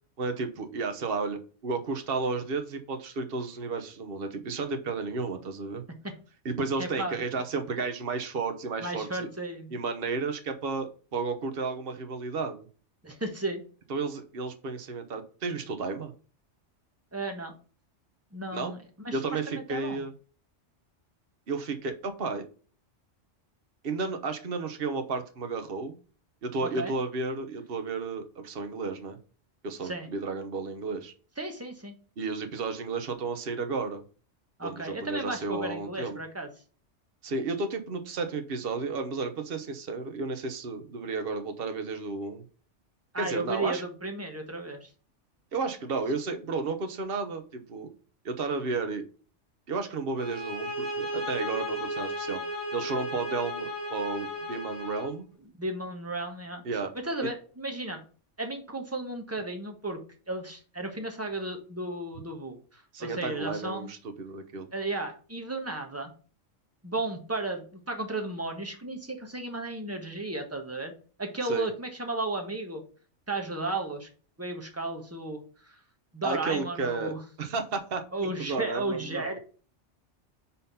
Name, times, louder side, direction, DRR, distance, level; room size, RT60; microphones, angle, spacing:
voice 1, 0.2-5.8 6.4-9.3 9.7-12.7 13.9-16.1 18.5-18.7 19.1-20.1 21.5-22.5 23.8-26.0 26.4-29.2 29.6-31.1 32.2-34.0 34.6-36.2 37.2-42.4 43.2-43.8 45.5-47.9 48.2-49.0 49.7-52.4 52.7-55.3 56.6-56.9 57.2-57.3 62.9-64.7 71.4-71.7 76.2-79.4, right 4 dB, 55° right, 6 dB, 1.2 m, -32 dB
voice 2, 6.8-7.1 8.8-9.7 13.0-13.6 17.1-17.5 18.3-18.8 19.0-20.0 26.6-26.9 29.8-30.1 31.4-31.9 34.6-36.5 43.1-44.9 55.6-56.6 56.9-58.0 58.4-63.9 64.7-66.1 66.8-70.9 71.2-72.8 73.3-74.1 74.4-75.7 76.1-77.2 78.1-79.4, right 2 dB, 10° right, 3 dB, 1.4 m, -34 dB
sound 1, 50.2-55.1, equal, 85° left, 2.3 m, -34 dB
5.5 x 4.1 x 5.4 m, 0.39 s
omnidirectional pair, 1.2 m